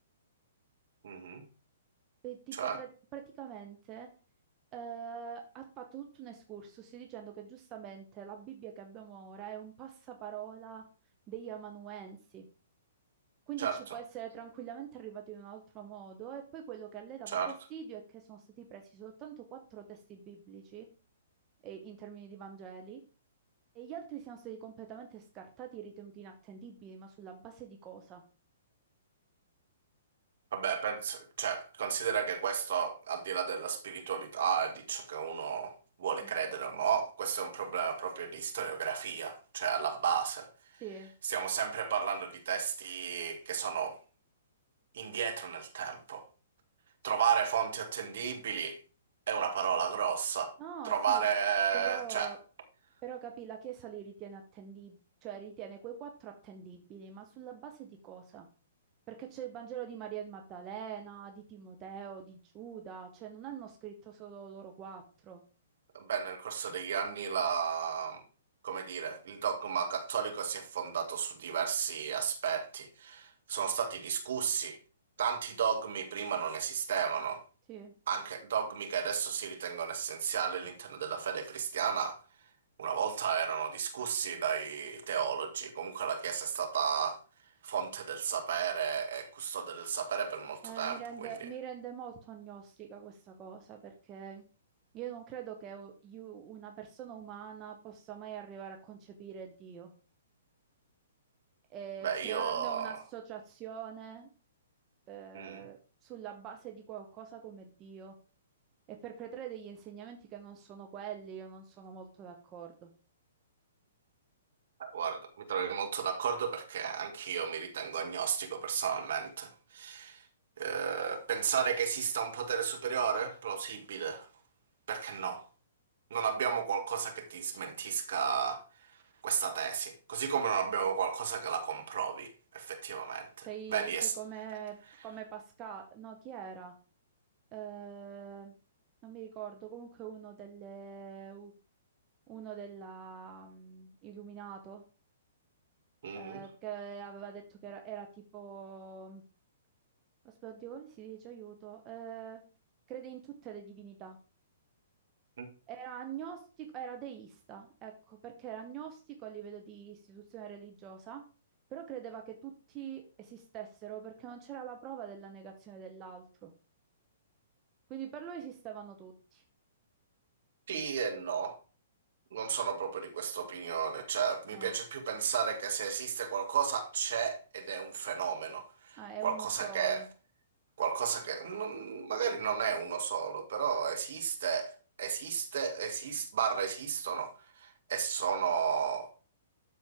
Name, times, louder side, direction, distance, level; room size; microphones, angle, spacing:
voice 1, 1.0-1.4 2.5-2.8 13.6-14.0 17.3-17.5 30.5-40.5 41.2-44.0 44.9-46.2 47.0-48.8 49.3-50.5 50.8-52.3 65.9-68.2 68.6-74.8 75.2-77.4 78.1-82.2 82.8-87.2 87.6-91.5 102.0-103.0 105.3-105.6 114.8-120.2 120.6-124.3 124.9-125.4 126.1-128.9 129.2-134.1 146.0-146.4 155.4-155.5 170.7-171.6 172.3-180.0 180.8-189.1, right 7 dB, 50° right, 1.6 m, -33 dB
voice 2, 2.2-4.1 4.7-10.8 11.3-12.4 13.5-20.9 21.6-23.0 23.7-28.2 36.2-36.3 40.8-41.1 50.6-51.2 51.7-52.4 53.0-58.5 59.1-65.4 77.7-77.9 90.6-94.4 94.9-99.9 101.7-104.3 105.1-108.1 108.9-112.9 133.4-134.8 135.0-136.7 137.5-138.6 139.0-141.5 142.3-144.8 146.1-149.2 150.2-152.4 152.9-154.2 155.7-161.2 161.7-166.5 167.9-169.4 174.5-174.7 179.0-180.1, right 8 dB, 25° right, 1.0 m, -44 dB
12.5 x 4.4 x 3.5 m
figure-of-eight pair, 115°, 0 cm